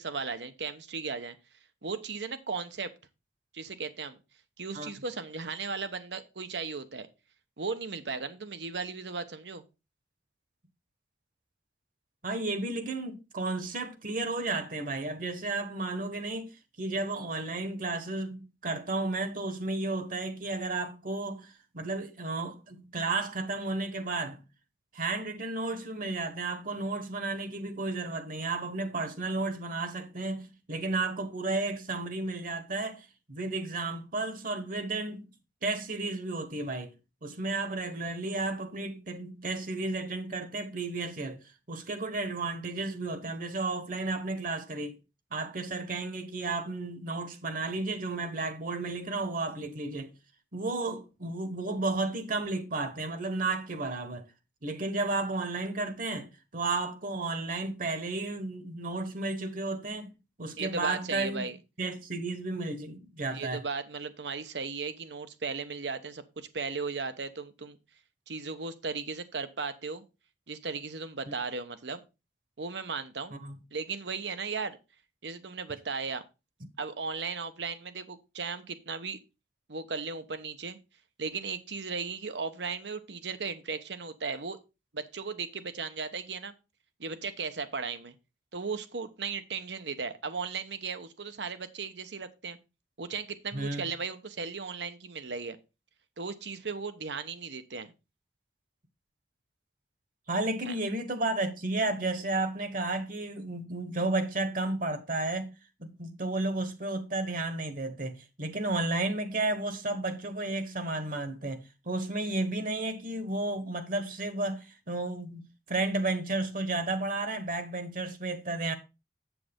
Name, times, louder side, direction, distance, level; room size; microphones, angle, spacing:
voice 1, 0.0-1.4 1.8-2.9 3.5-4.2 4.6-7.1 7.6-9.6 60.6-61.6 63.3-67.8 68.3-70.0 70.5-72.0 72.6-73.4 73.7-74.8 75.2-76.2 76.8-79.2 79.7-80.8 81.2-84.6 84.9-86.5 87.0-88.1 88.5-92.6 93.0-95.6 96.2-97.9 100.6-100.8, right 4 dB, 80° right, 1.0 m, -36 dB
voice 2, 12.2-16.5 16.8-24.4 24.9-35.3 35.6-36.9 37.2-41.4 41.7-44.9 45.3-50.1 50.5-54.2 54.6-60.1 60.4-61.4 61.8-63.6 73.3-73.6 93.5-93.9 100.3-105.5 105.8-118.7, right 2 dB, 50° right, 1.3 m, -33 dB
7.6 x 7.6 x 3.6 m
head